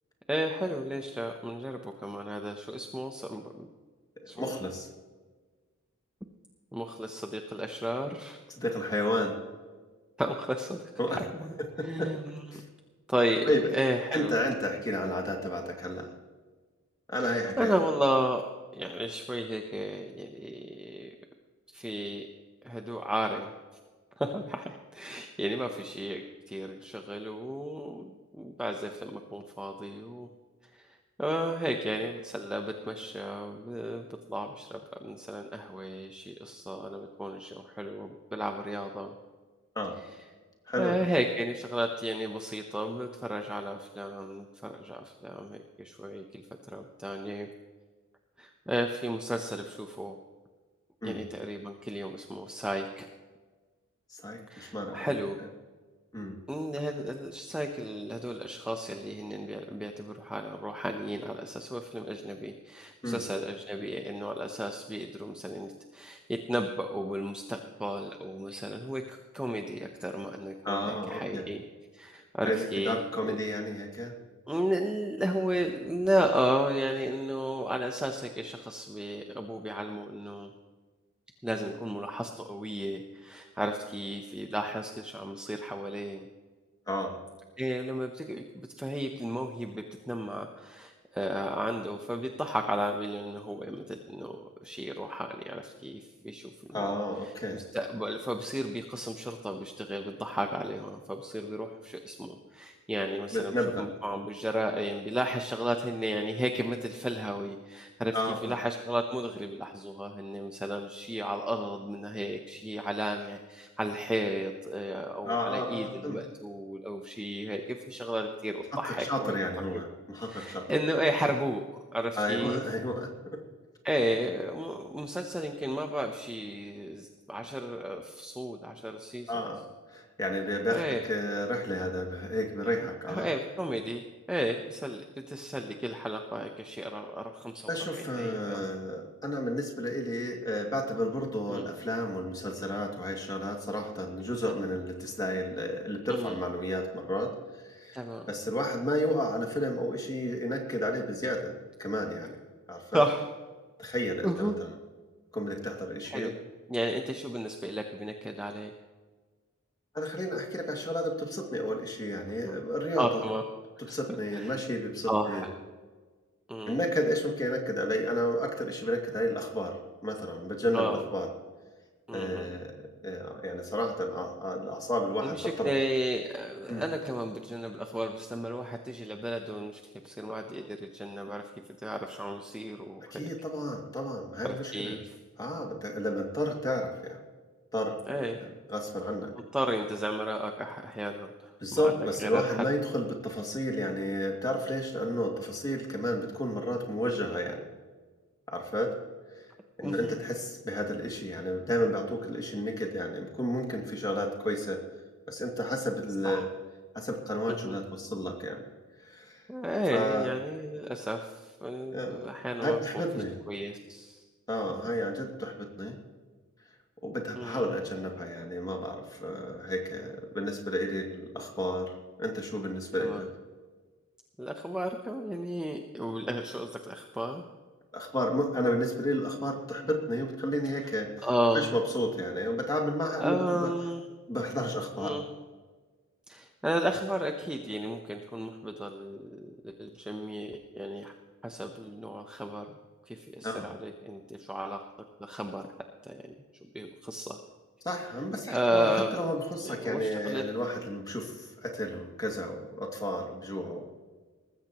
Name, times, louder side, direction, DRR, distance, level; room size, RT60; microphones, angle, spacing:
voice 1, 0.3-3.7 4.3-4.6 6.7-8.4 10.2-11.5 11.8-12.6 13.1-14.3 17.2-18.4 18.7-21.1 21.7-22.3 22.6-23.5 24.2-30.3 30.8-30.9 31.2-39.1 40.8-46.4 46.7-47.5 48.4-50.2 51.0-53.1 54.5-55.4 56.5-71.6 71.9-73.0 73.3-73.4 74.5-80.5 81.4-86.3 87.6-88.4 88.8-96.5 96.8-97.0 97.2-108.2 108.4-119.3 120.2-121.6 121.9-122.6 123.8-129.3 130.7-131.0 133.1-134.0 134.3-138.6 141.5-141.7 144.4-144.5 146.1-146.4 147.9-148.3 152.9-153.3 154.2-154.6 156.0-156.3 156.7-158.7 162.4-162.6 163.0-163.4 163.9-164.0 164.3-164.5 165.1-165.6 166.5-166.8 170.7-171.0 172.1-172.5 175.2-181.4 181.8-183.3 184.4-185.2 188.1-188.4 189.5-192.7 199.8-200.1 206.2-206.5 207.5-207.8 209.5-213.0 213.5-214.2 217.4-217.7 223.0-223.2 224.4-227.4 231.2-231.7 233.2-234.0 235.0-235.3 236.3-241.1 241.4-242.6 243.1-244.8 245.2-245.6 246.0-246.3 246.7-247.4 248.5-249.2 249.6-250.4, equal, 5° right, 3 dB, 0.8 m, -33 dB
voice 2, 4.2-4.9 8.6-9.3 11.0-11.2 11.8-12.1 12.5-12.6 13.5-13.7 14.1-16.1 17.1-17.7 39.8-40.0 40.7-41.0 51.0-51.2 54.1-55.5 56.1-56.4 63.0-63.2 70.6-71.5 72.4-74.1 86.9-87.2 96.7-97.6 103.3-103.9 108.1-108.6 115.2-116.2 118.7-120.7 122.2-123.1 129.3-129.6 129.9-130.8 131.1-133.3 137.7-148.0 148.3-152.4 152.7-153.0 153.8-154.7 155.3-156.3 159.9-163.2 163.9-165.5 166.7-169.8 170.0-171.3 172.1-172.8 173.0-175.7 176.7-176.8 183.1-185.0 185.4-187.2 187.7-187.9 188.4-189.3 191.6-197.7 198.5-198.9 199.4-199.5 199.8-204.8 205.3-206.5 206.9-208.7 209.0-209.4 209.9-210.3 211.9-212.2 212.6-213.3 214.5-216.0 217.0-221.9 222.2-223.3 227.9-231.3 231.5-233.7 234.3-235.1 243.4-243.7 247.8-253.9, equal, 20° left, 1 dB, 2.3 m, -32 dB
19.5 x 15.5 x 3.0 m, 1.4 s
head